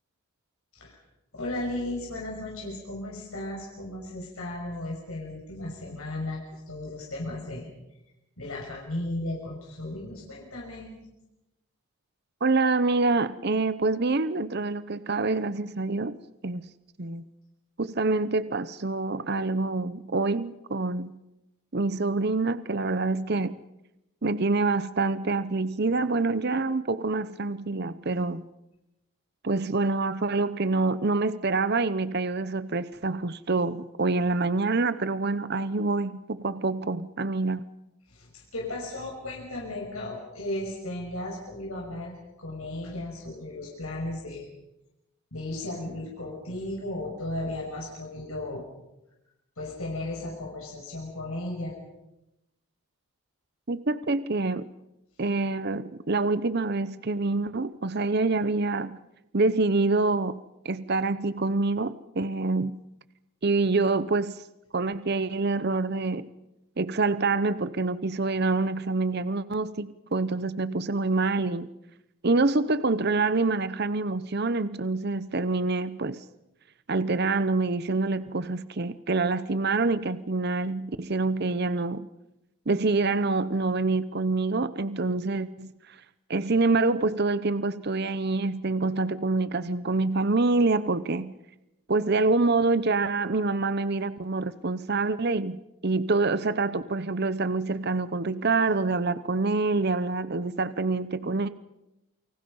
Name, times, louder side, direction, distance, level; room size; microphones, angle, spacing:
voice 1, 1.3-7.7 8.4-10.9 38.1-44.5 45.3-48.6 49.6-51.7, left 1 dB, 75° left, 6.2 m, -35 dB
voice 2, 12.4-16.2 16.4-16.7 17.0-17.2 17.8-21.1 21.7-23.6 24.2-28.4 29.4-37.6 53.7-54.7 55.2-59.0 59.3-62.8 63.4-64.4 64.7-66.3 66.8-71.7 72.2-76.2 76.9-82.1 82.7-86.0 86.3-91.3 91.9-101.5, right 3 dB, 45° right, 0.7 m, -26 dB
29.0 x 24.5 x 5.6 m
head